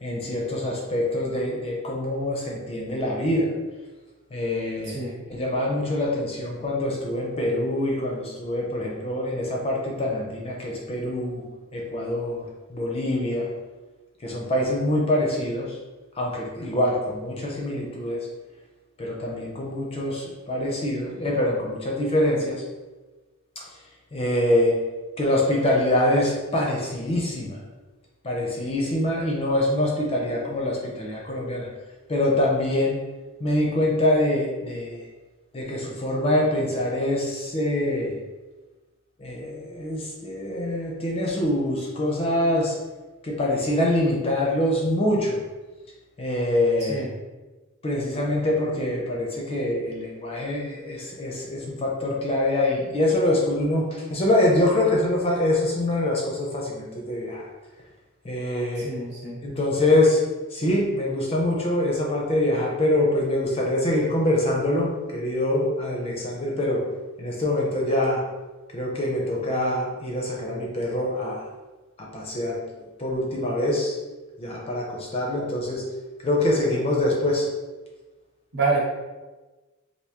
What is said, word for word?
en ciertos aspectos de, de cómo se entiende la vida. Eh, sí. Me llamaba mucho la atención cuando estuve en Perú y cuando estuve, por ejemplo, en esa parte tan andina que es Perú, Ecuador, Bolivia, que son países muy parecidos, aunque igual con muchas similitudes, pero también con muchos parecidos, eh, perdón, con muchas diferencias, eh, que la hospitalidad es parecidísima, parecidísima y no es una hospitalidad como la hospitalidad colombiana, pero también me di cuenta de, de, de que su forma de pensar es, eh, es eh, tiene sus cosas que parecieran limitarlos mucho. Eh, sí. Precisamente porque parece que el lenguaje es, es, es un factor clave ahí, y eso lo descubre uno, eso lo, yo creo que eso, lo, eso es una de las cosas fascinantes de viajar. Eh, sí, sí. Entonces, sí, me gusta mucho esa parte de viajar, pero pues me gustaría seguir conversándolo, querido Alexander, pero en este momento ya creo que me toca ir a sacar a mi perro a, a pasear por última vez, ya para acostarlo, entonces creo que seguimos después. Vale.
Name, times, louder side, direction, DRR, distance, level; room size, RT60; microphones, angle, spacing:
voice 1, 0.0-3.5 4.3-5.0 5.3-11.4 11.7-12.4 12.7-13.5 14.2-15.8 16.2-18.3 19.0-22.6 23.6-23.7 24.1-24.8 25.2-27.6 28.2-31.7 32.1-33.0 33.4-35.0 35.5-38.1 39.2-42.8 43.2-45.4 46.2-47.0 47.8-57.5 58.2-58.9 59.4-60.2 60.5-66.9 67.2-68.2 68.7-71.5 72.0-72.6 73.0-74.0 74.4-75.8 76.2-77.5, left 1 dB, 25° left, -2 dB, 0.5 m, -24 dB
voice 2, 4.9-5.2 46.9-47.1 58.8-59.4 78.5-78.8, right 3 dB, 50° right, -5 dB, 1.1 m, -27 dB
3.5 x 2.5 x 2.8 m, 1.2 s
head